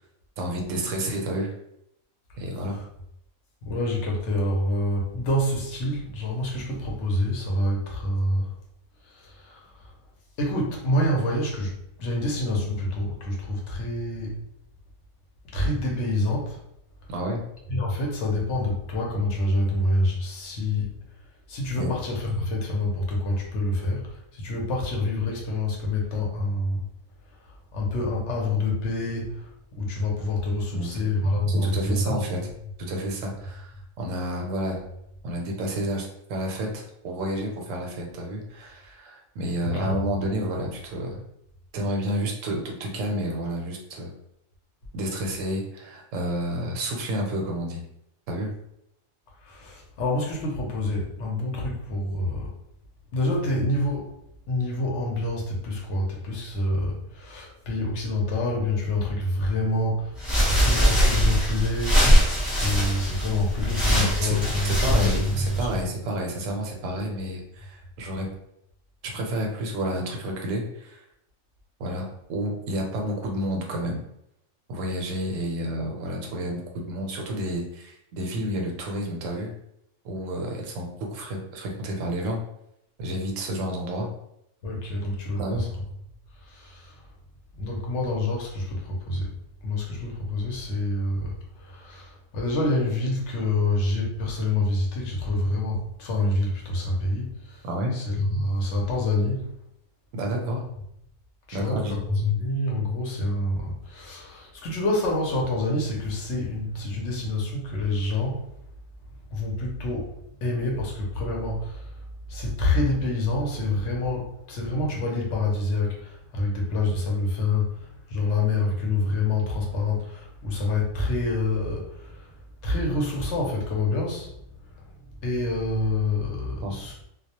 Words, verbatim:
T'as envie de déstresser, t'as vu? Et voilà. Ouais, j'ai capté. Alors, euh, dans ce style, genre, moi, ce que je peux te proposer, ça va être. euh, Écoute, moi, il y a un voyage que je. J'ai une destination plutôt que je trouve très. très dépaysante. Ah ouais? Et en fait, ça dépend de toi, comment tu vas gérer ton voyage. Si. Si tu veux Ok. partir faire la fête, faire n'importe quoi, tu peux le faire. Si tu veux partir vivre l'expérience comme étant un, un peu un havre de paix, où tu vas pouvoir te ressourcer, voilà, C'est tout à fait ça en fait. Tout à fait ça. On a, voilà, on a dépassé l'âge de faire la fête pour voyager, pour faire la fête, t'as vu? Mais euh, à un moment donné, voilà, tu te, t'aimerais bien juste te, te- te calmer, voilà, juste euh, déstresser, euh, souffler un peu, comme on dit. T'as vu? Alors, moi, ce que je peux te proposer, un bon truc pour. euh, Déjà, t'es niveau, niveau ambiance, t'es plus quoi? T'es plus euh, pays occidental, ou bien tu veux un truc vraiment vraiment plus reculé, et c'est vraiment plus C'est expérimental, c'est pareil, c'est pareil, c'est pareil, sincèrement c'est pareil, mais j'aurais, je préférais plus, voilà, un truc reculé, voilà, où il n'y a pas beaucoup de monde quand même. Voyager et euh, voilà, trouver beaucoup de monde, surtout des, des villes où il y a le tourisme, t'as vu, où euh, elles sont beaucoup fré- fréquentées par les gens. J'évite ce genre d'endroit. ok, donc tu veux Ah ouais? ça. Donc, moi, dans le genre, ce que je peux te proposer, moi, ce que je peux te proposer, c'est. euh, bah, déjà, il y a une ville que j'ai personnellement visitée, que j'ai trouvé vraiment. Enfin, une ville plutôt, c'est un pays. Ah ouais? C'est la, c'est la Tanzanie. Bah d'accord, Tu vois, d'accord, donc la ok. Tanzanie, en gros, c'est un. Ce que tu dois savoir sur la Tanzanie, c'est que c'est une, c'est une destination que les gens vont plutôt aimer parce que, premièrement, c'est très dépaysant, c'est vraiment, c'est vraiment, tu vois, l'île paradisiaque avec des plages de sable fin, genre la mer avec une eau vraiment transparente, où ça va être très, euh, très ressourçant en fait comme ambiance. Et euh, Bon.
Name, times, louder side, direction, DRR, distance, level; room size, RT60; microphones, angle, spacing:
voice 1, 0.4-1.5 2.4-2.8 17.1-17.4 21.8-21.9 30.7-31.1 31.5-32.4 32.8-33.7 34.0-34.8 35.2-41.2 41.7-44.1 44.9-47.8 48.3-48.5 64.0-64.4 64.6-68.3 69.1-71.0 71.8-74.0 74.7-76.6 76.9-79.5 80.0-82.4 83.0-84.1 85.4-85.6 97.6-98.0 100.1-100.6 101.5-101.9 126.6-126.8, right 1 dB, 80° right, 0 dB, 0.9 m, -30 dB
voice 2, 3.6-8.5 9.0-9.9 10.4-14.4 15.5-16.6 17.7-20.9 21.5-26.9 27.4-32.2 39.7-40.0 49.4-52.5 53.1-54.1 54.5-60.2 60.5-62.1 62.4-65.9 84.6-85.7 86.4-87.0 87.6-89.3 89.6-99.5 101.5-108.4 109.3-110.1 110.4-112.0 112.3-122.4 122.6-124.3 124.6-124.9 125.2-127.0, left 2 dB, 65° left, -1 dB, 0.9 m, -27 dB
sound 1, 60.2-65.9, equal, ahead, 0.5 m, -22 dB
2.3 x 2.0 x 2.8 m, 0.79 s
omnidirectional pair, 1.3 m